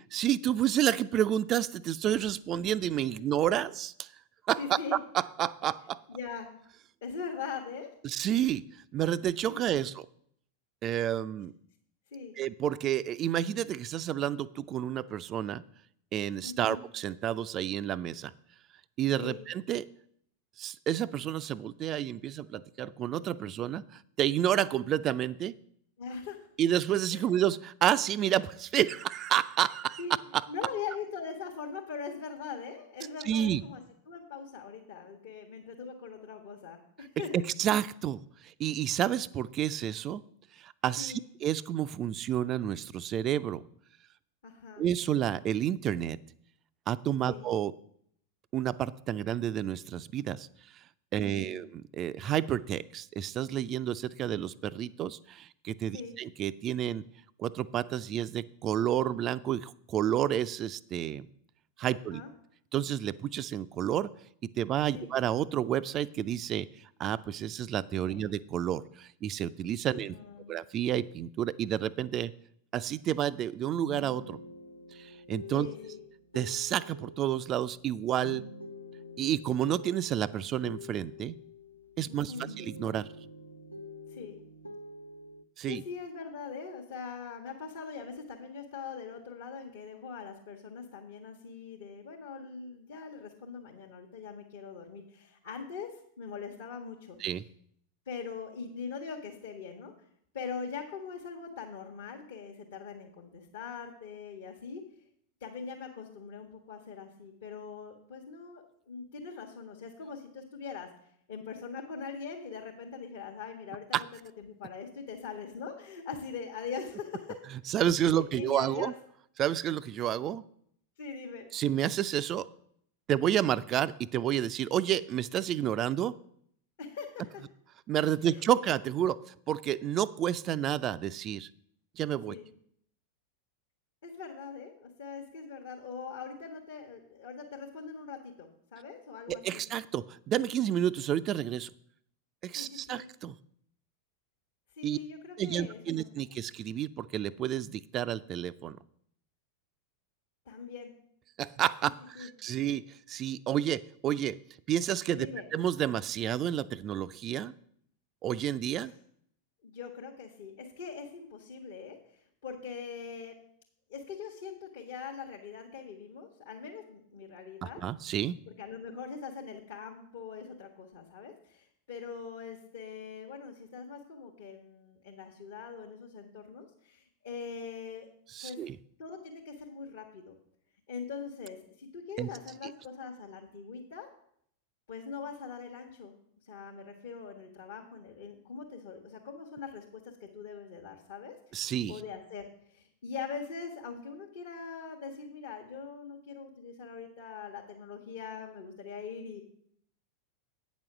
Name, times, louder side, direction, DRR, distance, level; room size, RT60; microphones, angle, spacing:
voice 1, 0.1-4.1 4.5-4.8 5.1-6.0 8.0-8.6 8.9-10.0 10.8-11.5 12.4-15.6 16.1-18.3 19.0-19.9 20.6-25.5 26.6-30.0 30.3-30.4 33.2-33.6 37.3-40.2 40.6-43.6 44.8-46.2 46.9-47.7 48.5-50.5 51.1-57.0 57.4-61.3 61.8-62.2 62.7-64.1 64.6-66.6 67.0-70.2 70.5-72.3 72.7-74.4 75.0-75.7 76.3-78.4 79.2-81.4 82.0-83.1 85.6-85.8 97.2-97.4 113.9-114.0 117.7-118.9 119.4-120.4 121.5-122.5 123.1-126.2 127.9-129.2 129.5-131.5 132.0-132.3 139.3-141.7 142.4-143.3 144.8-145.0 145.4-148.8 151.4-154.4 154.7-155.3 155.5-157.5 158.2-158.9 167.8-168.4 178.3-178.8 182.2-182.3 191.5-192.0, right 11 dB, 30° right, 16 dB, 0.3 m, -30 dB
voice 2, 4.6-5.0 6.1-6.5 7.0-7.9 9.5-9.8 12.1-12.3 16.4-16.8 19.2-19.4 26.0-26.5 27.1-27.3 30.0-30.1 30.5-33.8 34.1-37.4 41.0-41.2 44.4-44.8 47.2-47.4 51.2-51.6 55.9-56.1 62.1-62.3 64.9-65.1 68.1-68.2 69.9-70.5 75.5-76.0 82.1-82.5 84.1-84.4 85.6-97.4 98.1-100.1 100.3-104.8 105.4-110.9 111.3-117.4 118.0-118.9 121.0-121.5 126.8-127.4 128.2-128.5 132.3-132.5 134.0-139.6 142.5-143.1 144.8-146.0 150.5-150.9 152.1-152.3 155.2-155.5 158.8-158.9 159.6-163.4 163.9-167.8 168.5-178.1 178.4-178.6 179.0-180.4 180.9-184.1 184.9-186.1 186.5-191.5 191.9-199.4, left 6 dB, 60° left, -1 dB, 1.0 m, -42 dB
sound 1, 73.8-82.1 82.3-85.4, left 1 dB, 85° left, 0.7 m, -46 dB
8.7 x 6.1 x 6.0 m, 0.68 s
figure-of-eight pair, 90°, 0 cm